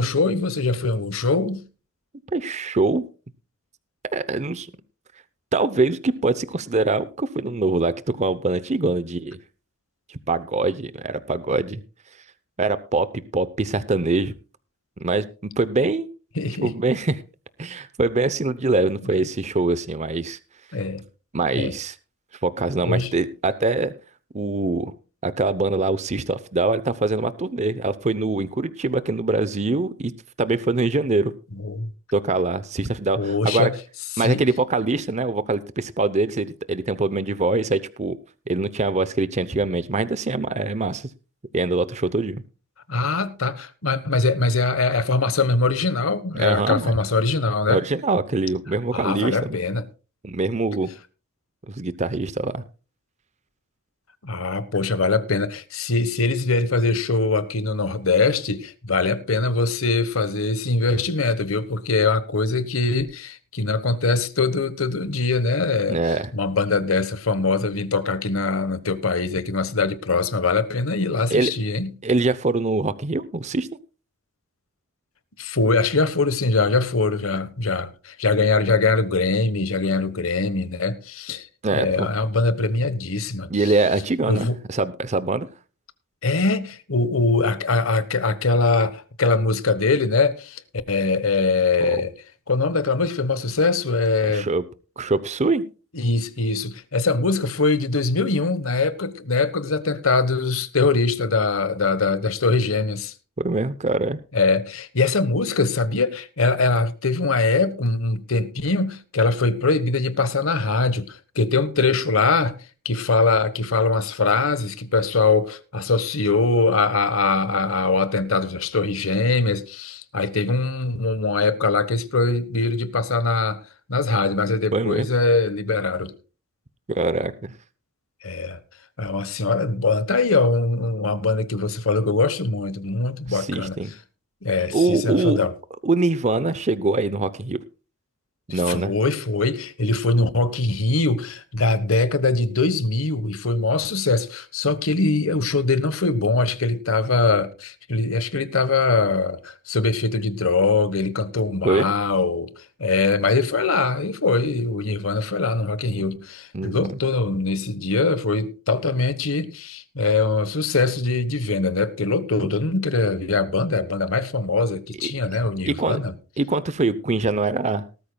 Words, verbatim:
Show e você já foi a algum show? Mas show? É, não s- talvez o que pode se considerar o que eu fui no novo lá, que tocou uma banda antigona de, de pagode, era pagode, era pop, pop sertanejo. Mas foi bem, tipo, bem, foi bem assim de leve, não foi esse show assim, mais, É, é, mais focado não, mas hoje. te- até o, aquela banda lá, o System of a Down, ela tá fazendo uma turnê. Ela foi no, em Curitiba, aqui no Brasil, e também foi no Rio de Janeiro. Tocar lá, System of a Down. Poxa, Agora, mas aquele se. vocalista, né? O vocalista principal deles, ele, ele tem um problema de voz, aí, tipo, ele não tinha a voz que ele tinha antigamente, mas ainda assim é, ma- é massa. E ainda lota o show todinho. Ah, tá. Mas, mas é, mas é, a, é a formação mesmo original. É aquela Aham, formação original, é né? original, aquele, o mesmo Ah, vale a vocalista, pena. o mesmo os guitarristas lá. Ah, poxa, vale a pena. Se, se eles vierem fazer show aqui no Nordeste, vale a pena você fazer esse investimento, viu? Porque é uma coisa que, que não acontece todo, todo dia, né? É, É, Uma banda dessa famosa vir tocar aqui na, no teu país, aqui numa cidade próxima, vale a pena ir lá ele, assistir, hein? eles já foram no Rock in Rio, o System? Foi, acho que já foram, sim, já, já foram, já, já, já ganharam, já ganharam o Grammy, já ganharam o Grammy, né? É, É, é pô. uma banda premiadíssima. E ele é antigão, né? Essa, essa banda? É o, o- a- a- a- aquela, aquela música dele, né? É, é, qual o nome daquela música que fez o maior sucesso? É, Chop, Chop Suey? isso, isso. Essa música foi de dois mil e um, na época, na época dos atentados terroristas da, da- da- das Torres Gêmeas. Foi mesmo, cara. É, e essa música, sabia? Ela, ela teve uma época, um um tempinho, que ela foi proibida de passar na rádio, porque tem um trecho lá que fala, que fala umas frases que o pessoal associou a- a- a- a- ao atentado das Torres Gêmeas. Aí teve um- um, uma época lá que eles proibiram de passar na, nas rádios, mas aí Foi depois mesmo. é, liberaram. Caraca. É uma senhora banda. Tá aí, ó, um- uma banda que você falou que eu gosto muito, muito bacana. System. É, System of a O, o, Down. o Nirvana chegou aí no Rock in Rio? Não, né? Foi, foi. Ele foi no Rock in Rio da década de dois mil e foi o maior sucesso. Só que ele, o show dele não foi bom. Acho que ele estava, ele, acho que ele estava sob efeito de droga. Ele cantou Foi? mal. É, mas ele foi lá, ele foi. O Nirvana foi lá no Rock in Rio. Nirvana. Lotou no- nesse dia. Foi totalmente é, um sucesso de, de venda, né? Porque lotou. Todo mundo queria ver a banda, é a banda mais famosa que E, tinha, né? O e, quan- Nirvana. e quanto foi? O Queen já não era.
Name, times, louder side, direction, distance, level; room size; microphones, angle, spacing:
voice 1, 0.0-1.6 16.4-16.7 20.7-21.0 21.5-21.7 22.8-23.1 31.6-31.9 33.2-33.7 34.2-34.4 42.9-47.8 48.9-49.9 54.2-66.0 66.3-71.9 75.4-83.5 84.3-84.6 86.2-90.6 90.9-92.1 92.5-94.5 95.9-103.1 104.3-112.6 112.8-123.6 123.9-126.1 128.2-128.6 129.0-133.8 134.4-135.5 138.5-152.5 152.8-166.1, left 3 dB, 75° left, 1.3 m, -22 dB
voice 2, 2.3-3.0 4.1-4.7 5.5-9.4 10.1-11.8 12.6-13.1 13.3-14.3 15.0-15.3 15.6-16.1 16.6-17.2 17.6-20.4 21.3-21.9 22.4-23.9 24.3-24.9 25.2-30.1 30.4-31.3 32.1-33.7 34.2-38.1 38.5-41.1 41.5-42.4 46.3-46.9 47.7-49.6 50.2-50.9 51.7-52.6 65.9-66.3 71.3-71.5 72.0-73.7 81.6-82.1 83.5-85.5 91.8-91.9 94.2-94.6 95.0-95.6 103.4-104.2 124.7-125.1 126.9-127.5 133.3-133.9 134.7-135.4 135.8-137.6 138.5-138.9 151.6-151.9 156.5-157.0 162.4-162.5 165.0-165.1 165.6-166.0 166.4-167.9, right 3 dB, 35° right, 0.7 m, -23 dB
18.5 x 13.0 x 2.3 m
head